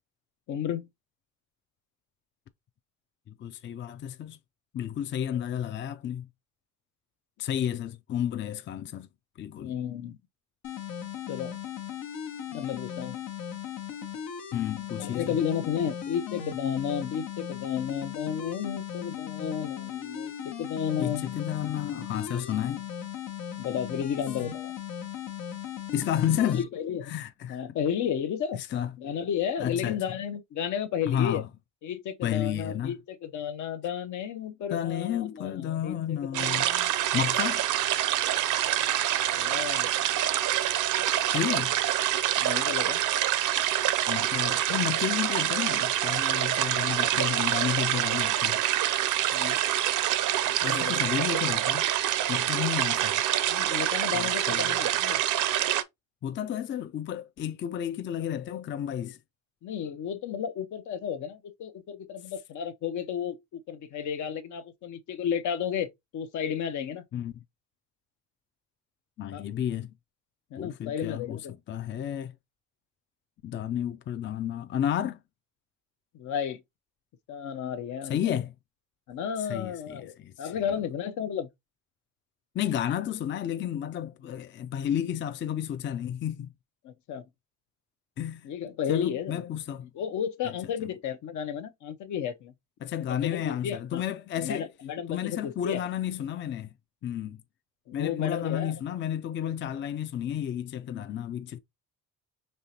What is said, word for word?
उम्र। बिल्कुल सही बात है सर। बिल्कुल सही अंदाजा लगाया आपने। सही है सर, उम्र है इसका आंसर। बिल्कुल। हम्म, चलो अब मैं पूछता हूँ। हम्म, पूछिए आपने कभी सर। गाना सुना है, एक एक दाना बीच एक दाना दाने पर दाना एक एक दाना। इच्छित दाना। हाँ सर, सुना है। बताओ फिर, इसी का आंसर बताओ। इसका आंसर। पहली पहली है। हाँ पहेली है ये भी सर। इसका। गाना भी है अच्छा लेकिन अच्छा। गाने गाने में पहेली भी है। हाँ। एक एक पहली दाना है ना। बीच एक दाना दाने ऊपर तने दाना ऊपर बीच एक दाना। दाना। मक्का। हाँ, सही है। नहीं गलत है। मतलब तो मक्के में तो होता है ना, चावल जैसे दाने दिखते हैं, दाने के ऊपर दाने होते हैं। हम्म, वैसे नहीं तो गलत। सभी के ऊपर होता है। मक्का नहीं है आंसर। नहीं होता ना, दाने के ऊपर दाने नहीं होते ना वो। होता तो है सर, ऊपर एक के ऊपर एक ही तो लगे रहते हैं वो, क्रम वाइज। नहीं वो तो मतलब ऊपर तो ऐसा हो गया ना, उसको ऊपर की तरफ मतलब खड़ा रखोगे तो वो ऊपर दिखाई देगा, लेकिन आप उसको नीचे को लेटा दोगे तो वो साइड में आ जाएंगे ना। हम्म। हाँ आप, ये भी है। है ना, तो फिर साइड में आ क्या जाएगा हो ना फिर। सकता है? दाने ऊपर दाना, अनार। राइट, इसका अनार ही है सही है। आंसर। सही है सही है अनार। सही है, आपने गाना चलो। नहीं सुना इसका मतलब। नहीं, गाना तो सुना है लेकिन मतलब अ, पहेली के हिसाब से कभी सोचा नहीं। अच्छा, ये गा- चलो पहेली है सर। मैं पूछता हूँ। वो, वो उसका अच्छा आंसर भी चलो। देता है इसमें, गाने में ना आंसर भी है इसमें। अच्छा, गाने बच्चों को में पूछिए। आंसर है तो हाँ, मैंने ऐसे। मैडम मैडम तो बच्चों मैंने से सर पूछती पूरा है। गाना नहीं सुना मैंने। हम्म। मैंने वो पूरा मैडम जो गाना है। नहीं सुना, मैंने तो केवल चार लाइनें सुनी है, यही चक दाना अभी चक।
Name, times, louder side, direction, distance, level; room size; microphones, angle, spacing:
voice 1, 0.5-0.9 9.5-10.2 11.3-11.6 12.5-13.2 15.0-20.3 20.6-21.2 23.6-24.7 26.5-27.1 27.5-28.6 29.0-31.4 31.8-36.9 39.3-39.9 42.4-43.0 49.3-49.6 50.4-51.1 53.5-55.2 59.6-65.9 66.1-67.0 69.3-69.4 70.5-71.4 76.1-76.6 77.3-78.2 79.1-81.5 84.2-84.3 86.8-87.3 88.4-89.4 89.8-92.5 93.0-94.0 94.4-95.8 97.9-98.8 100.9-101.0, left 8 dB, 70° left, 0.7 m, -33 dB
voice 2, 3.4-4.4 4.7-6.3 7.4-9.1 9.4-9.7 14.5-15.4 21.0-22.8 25.9-26.6 27.1-27.6 28.7-28.9 29.6-30.0 31.1-31.4 32.2-32.9 34.7-36.6 37.1-37.7 41.3-41.7 44.1-48.6 50.6-51.8 52.3-53.1 54.1-54.7 56.2-59.2 67.1-67.3 69.2-69.9 70.6-71.4 71.7-72.3 73.4-75.2 78.1-78.5 79.4-80.5 82.5-86.5 88.2-88.4 88.9-89.9 90.4-90.5 92.8-94.7 95.1-96.7 97.0-97.4 97.9-101.6, left 10 dB, 40° left, 0.4 m, -31 dB
sound 1, 10.6-26.6, left 9 dB, 90° left, 1.2 m, -37 dB
sound 2, 36.3-55.8, right 12 dB, 70° right, 0.6 m, -26 dB
5.4 x 3.2 x 2.8 m
cardioid pair, 110°, 31 cm